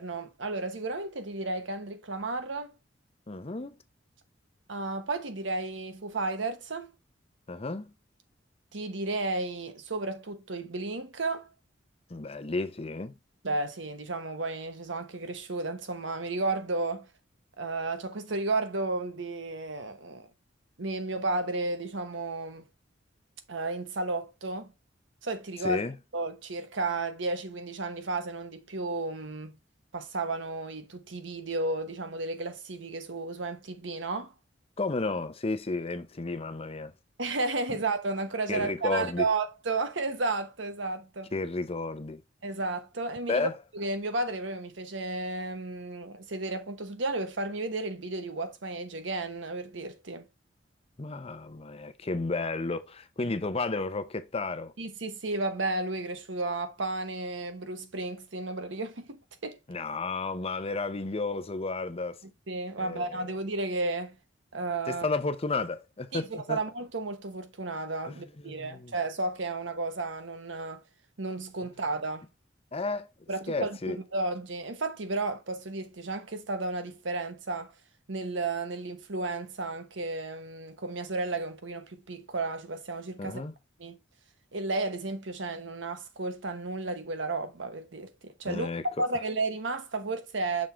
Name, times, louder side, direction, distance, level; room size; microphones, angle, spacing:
voice 1, 0.0-2.7 4.7-6.9 8.7-11.5 13.4-17.1 17.6-20.3 20.8-22.6 23.5-24.7 25.2-25.8 26.1-29.5 29.9-34.3 37.2-41.3 42.4-43.5 43.7-50.3 54.8-59.6 62.5-64.2 64.5-65.1 66.1-70.8 71.2-72.2 73.3-77.7 78.1-83.4 83.8-84.0 84.5-90.7, right 3 dB, 70° right, 1.1 m, -33 dB
voice 2, 3.3-3.8 7.5-7.9 12.1-13.1 25.6-26.0 34.8-36.9 37.7-37.8 38.5-39.3 41.3-42.2 43.3-43.5 51.0-54.7 59.7-62.2 62.8-63.2 64.9-66.6 68.0-68.9 72.7-73.1 73.5-74.0 83.2-83.5 88.5-89.0, left 3 dB, 30° left, 0.7 m, -32 dB
6.4 x 3.7 x 4.3 m
head